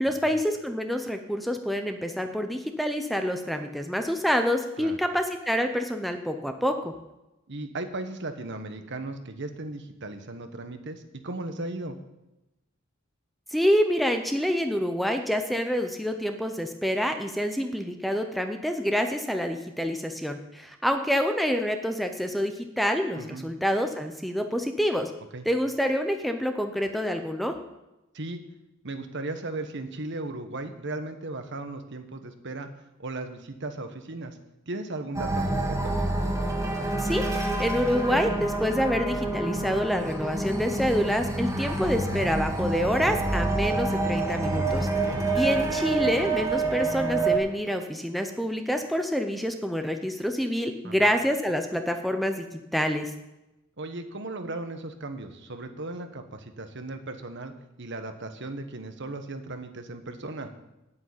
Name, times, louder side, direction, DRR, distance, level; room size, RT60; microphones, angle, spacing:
voice 1, 0.0-6.9 13.5-25.1 25.4-27.6 37.0-44.9 45.3-52.4 52.7-53.1, equal, ahead, 6 dB, 0.8 m, -27 dB
voice 2, 7.5-11.9 23.1-23.5 25.3-25.4 28.1-28.4 28.8-32.7 33.0-34.4 34.7-36.0 44.4-45.2 50.8-51.1 53.8-57.5 57.8-60.5, right 2 dB, 60° right, 8 dB, 1.3 m, -36 dB
sound 1, 35.1-47.4, right 2 dB, 15° right, 1.9 m, -27 dB
9.1 x 8.6 x 8.8 m, 0.96 s
head